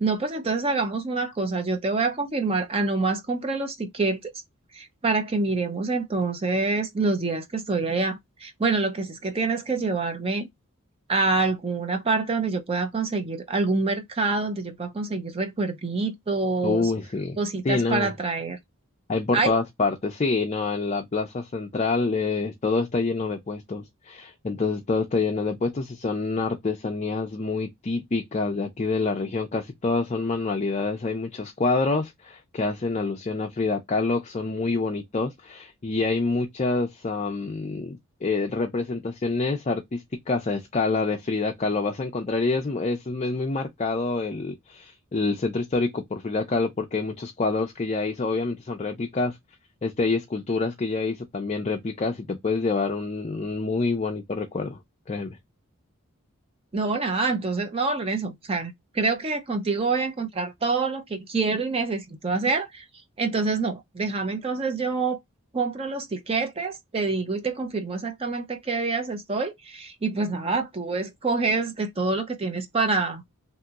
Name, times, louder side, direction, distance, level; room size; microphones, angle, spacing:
voice 1, 0.0-4.2 4.7-10.5 11.1-16.9 17.4-18.6 19.3-19.6 56.7-62.8 63.2-65.2 65.5-73.2, right 3 dB, 25° right, 0.5 m, -26 dB
voice 2, 16.6-17.4 17.6-18.1 19.1-49.4 49.8-54.8 55.1-55.4, left 3 dB, 30° left, 0.4 m, -27 dB
2.9 x 2.7 x 2.3 m
head